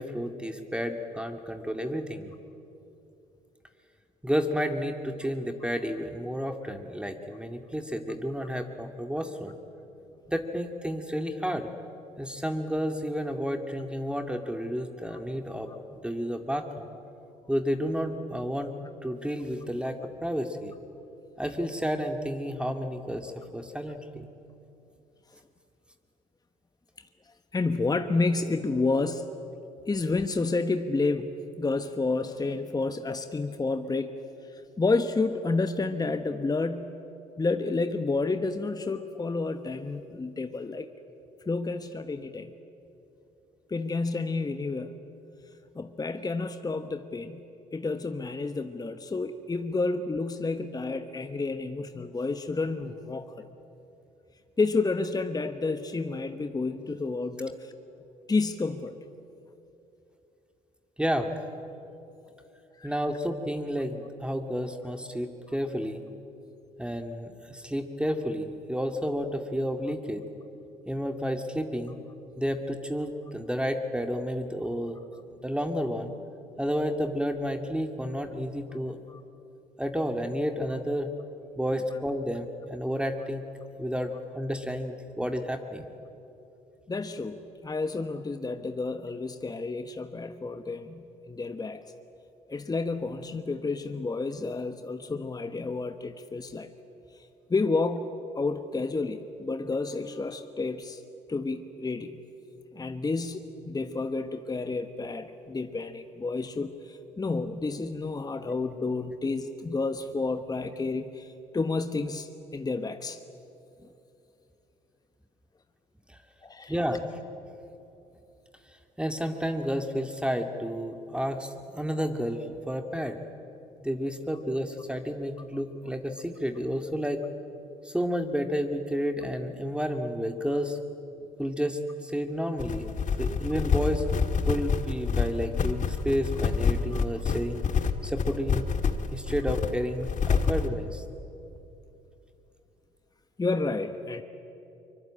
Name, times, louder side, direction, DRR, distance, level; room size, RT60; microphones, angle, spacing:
voice 1, 0.0-2.3 4.2-9.6 10.3-11.7 12.2-16.7 17.5-18.7 19.0-20.7 21.4-24.3 61.0-61.3 62.8-66.0 66.8-70.2 70.9-72.0 72.4-75.0 75.4-76.1 76.6-79.0 79.8-81.1 81.6-83.4 83.8-85.9 116.1-116.2 116.7-117.2 119.0-123.2 123.8-127.2 127.8-130.8 131.4-132.9 133.2-134.1 134.5-137.6 138.0-138.7 139.1-141.0, equal, 5° right, 6 dB, 2.2 m, -31 dB
voice 2, 27.5-29.3 29.9-34.1 34.5-37.0 37.4-40.9 41.5-42.5 43.7-44.9 45.7-47.5 47.7-53.5 54.6-57.7 58.3-59.0 62.8-62.9 79.1-79.2 86.9-91.8 92.5-96.7 97.5-101.0 101.3-102.2 102.7-113.2 116.4-116.8 136.9-137.0 143.4-144.2, left 3 dB, 20° left, 9 dB, 1.3 m, -30 dB
sound 1, 132.6-140.7, left 5 dB, 45° left, 1.8 m, -27 dB
24.0 x 23.0 x 8.9 m, 2.8 s
hypercardioid pair, 60°, 17 cm